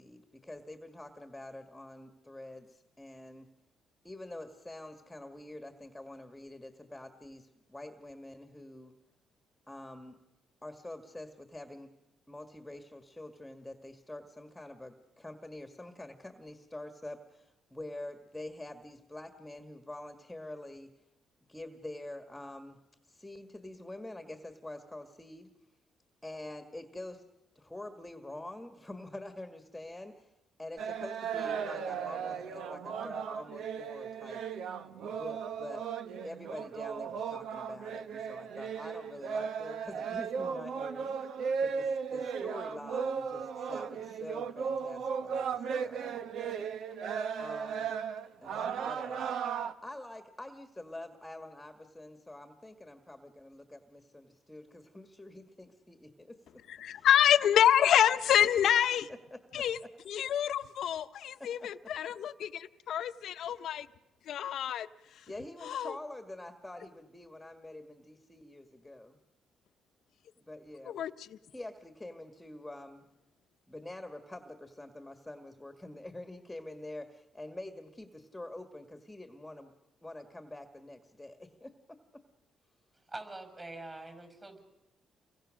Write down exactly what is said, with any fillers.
because they've been talking about it on Threads, and even though it sounds kind of weird, I think I want to read it. It's about these white women who um, are so obsessed with having multiracial children that they start some kind of a company, or some kind of company starts up where they have these black men who voluntarily give their um, seed to these women. I guess that's why it's called seed. And it goes horribly wrong from what I understand. And it's supposed to be like a almost like a almost type book, but everybody down there was talking about it. And so I thought, I don't really like it because the reason I'm not here, but the storyline just sounded so fantastic. Um, I like, I used to love Allen Iverson, so I'm thinking I'm probably going to look up Misunderstood because I'm sure he thinks he is. I met him tonight. He's beautiful. He's even better looking in person. Oh my God. Yeah, he was taller than I thought he would be when I met him in D C years ago. But yeah, gorgeous. He actually came into um, Banana Republic or something. My son was working there, and he came in there and made them keep the store open because he didn't want to want to come back the next day. I love A I. Like, so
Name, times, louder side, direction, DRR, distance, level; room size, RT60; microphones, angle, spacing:
voice 1, 0.0-3.5 4.0-8.9 9.7-10.2 10.6-11.9 12.3-20.9 21.5-22.8 23.1-25.5 26.2-27.2 27.5-30.3 30.6-34.4 35.1-35.8 36.2-46.7 47.4-48.0 48.4-49.5 49.8-56.6 56.9-57.1 59.1-59.6 61.4-61.7 65.3-69.2 70.4-71.0 71.5-73.0 73.7-79.7 80.0-82.2, left 1 dB, 10° left, 7 dB, 1.7 m, -46 dB
sound 1, 30.8-49.7, right 6 dB, 75° right, 1.1 m, -36 dB
voice 2, 56.7-59.1 59.5-59.8 60.1-63.9 64.3-64.9 65.1-65.2 65.6-65.9 70.9-71.4, left 10 dB, 70° left, 11 dB, 0.9 m, -27 dB
voice 3, 83.1-84.6, right 2 dB, 25° right, 7 dB, 5.8 m, -44 dB
29.0 x 23.0 x 6.4 m, 0.96 s
cardioid pair, 90°, 0 cm